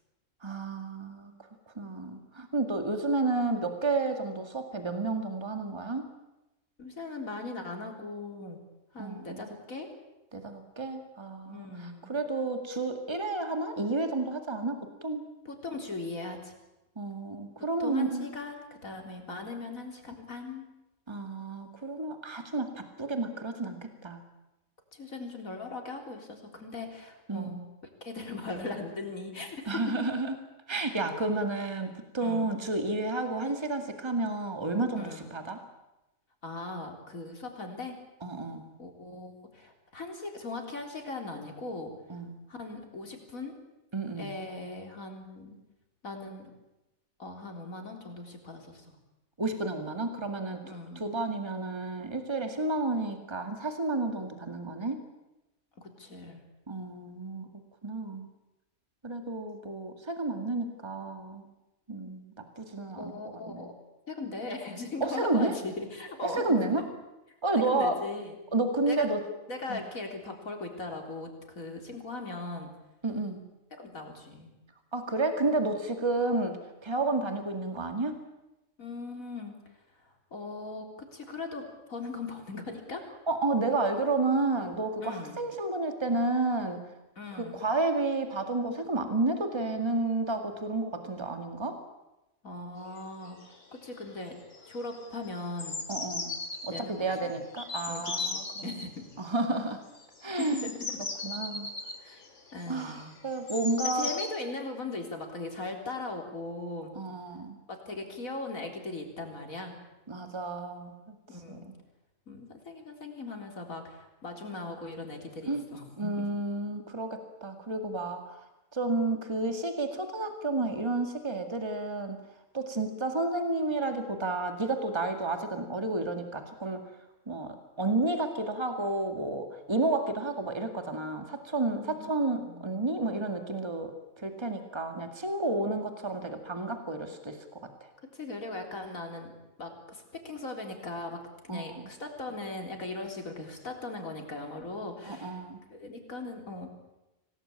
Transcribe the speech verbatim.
아, 그렇구나. 그럼 너 요즘에는 몇 개 정도 수업해? 몇 명 정도 하는 거야? 요새는 많이는 안 하고 한 어, 네다섯 개? 네다섯 개? 아, 음. 그래도 주 일 회 하나? 이 회 정도 하지 않아? 보통? 보통 주 이 회 하지. 어, 보통 한 그러면은, 시간, 그 다음에 많으면 한 시간 반. 아, 그러면 아주 막 바쁘게 막 그러진 않겠다. 그치, 요새는 좀 널널하게 하고 있어서. 근데 뭐, 음. 왜 걔들 말을 안 듣니? 야, 그러면은 보통 음. 주 이 회 하고 한 시간씩 하면 얼마 정도씩 음. 받아? 아, 그 수업한데? 어, 어, 오, 한 시, 정확히 한 시간은 아니고, 어. 한 오십 응, 응. 분에 한, 나는, 어, 한 오만 원 정도씩 받았었어. 오십 분에 오만 원? 그러면은 두, 두 음, 번이면은 일주일에 십만 원이니까 한 사십만 원 정도 받는 거네? 그치. 어, 그렇구나. 그래도 뭐 세금 안 내니까 음, 나쁘지는 않은 것 같네. 어, 세금 내. 어, 세금 내? 생각하지. 어, 세금 어, 내나? 어, 세금 너, 내지. 너 근데 너, 내가, 내가 어, 이렇게 이렇게 밥 벌고 있다라고 그 신고하면 응, 응. 세금 나오지. 아, 그래? 근데 너 지금 대학원 다니고 있는 거 아니야? 음, 어, 그치. 그래도 버는 건 버는 거니까? 어, 어, 내가 알기로는 너 그거 학생 응, 신분일 때는 그 응. 과외비 받은 거 세금 안 내도 되는다고 들은 것 같은데 아닌가? 아, 그치. 근데 졸업하면 어, 어. 어차피 내는 내야 거지. 되니까? 어, 아, 그치. 그럼. 그렇구나. 음. 그래, 근데 뭔가, 재미도 있는 부분도 있어. 막 되게 잘 따라오고, 어, 막 되게 귀여운 애기들이 있단 말이야. 맞아. 음, 그렇지. 음, 선생님, 선생님 하면서 막 마중 나오고 이런 애기들이 있어. 음, 그러겠다. 그리고 막, 좀 그 시기, 초등학교 막 이런 시기 애들은 또 진짜 선생님이라기보다 네가 또 나이도 아직은 어리고 이러니까 조금 뭐 언니 같기도 하고 뭐 이모 같기도 하고 막 이럴 거잖아. 사촌, 사촌 언니? 뭐 이런 느낌도 들 테니까 그냥 친구 오는 것처럼 되게 반갑고 이럴 수도 있을 것 같아. 그치, 그리고 약간 나는 막 스피킹 수업이니까 막 어, 그냥 어, 수다 떠는, 약간 이런 식으로 계속 수다 떠는 거니까, 영어로. 어, 어. 그러니까는, 어,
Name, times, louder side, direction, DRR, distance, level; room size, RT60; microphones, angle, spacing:
voice 1, 0.4-1.3 1.8-6.0 9.0-9.4 10.3-15.3 17.0-18.3 21.1-24.2 27.3-27.5 29.7-30.3 30.7-35.6 38.2-38.7 42.1-42.4 43.9-44.4 49.4-50.6 51.0-55.0 56.7-57.5 57.8-58.3 59.0-61.4 61.9-63.1 63.5-63.7 65.0-65.5 66.2-66.8 67.4-68.0 68.5-69.2 69.7-69.8 73.0-73.4 74.9-78.1 83.3-86.8 87.3-91.8 95.9-96.4 96.6-98.7 99.2-99.8 100.2-100.7 101.2-101.7 102.7-104.1 107.0-107.6 110.1-111.2 111.5-111.7 115.5-115.6 116.0-118.4 118.7-122.2 122.5-126.8 127.3-137.9 141.5-141.9 145.1-145.6, right 2 dB, 20° right, 6 dB, 2.1 m, -31 dB
voice 2, 6.8-8.6 8.9-9.9 11.5-12.1 15.4-16.5 17.8-20.6 24.9-27.7 28.0-29.8 32.2-32.5 35.0-35.3 36.4-38.0 38.8-41.9 42.5-43.5 44.2-45.6 46.0-46.5 47.2-48.9 50.6-51.1 55.8-56.4 63.0-63.7 64.1-66.7 67.5-68.3 68.8-69.1 69.5-72.7 73.7-74.5 78.8-79.5 80.0-83.1 85.0-85.4 87.2-87.6 92.4-93.4 93.7-94.4 94.7-95.8 96.7-97.3 97.9-99.1 100.4-100.9 102.0-102.2 102.5-103.2 103.8-106.9 107.7-109.7 111.3-111.7 112.3-116.3 131.8-132.9 138.1-139.3 139.6-141.2 141.5-146.7, left 3 dB, 70° left, 3 dB, 4.2 m, -39 dB
sound 1, 93.0-93.1 93.2-93.6 93.9-94.3 94.5-96.8 97.6-98.9 100.0-104.3, left 3 dB, 55° left, 3.2 m, -37 dB
25.5 x 18.5 x 8.9 m, 0.97 s
omnidirectional pair, 1.5 m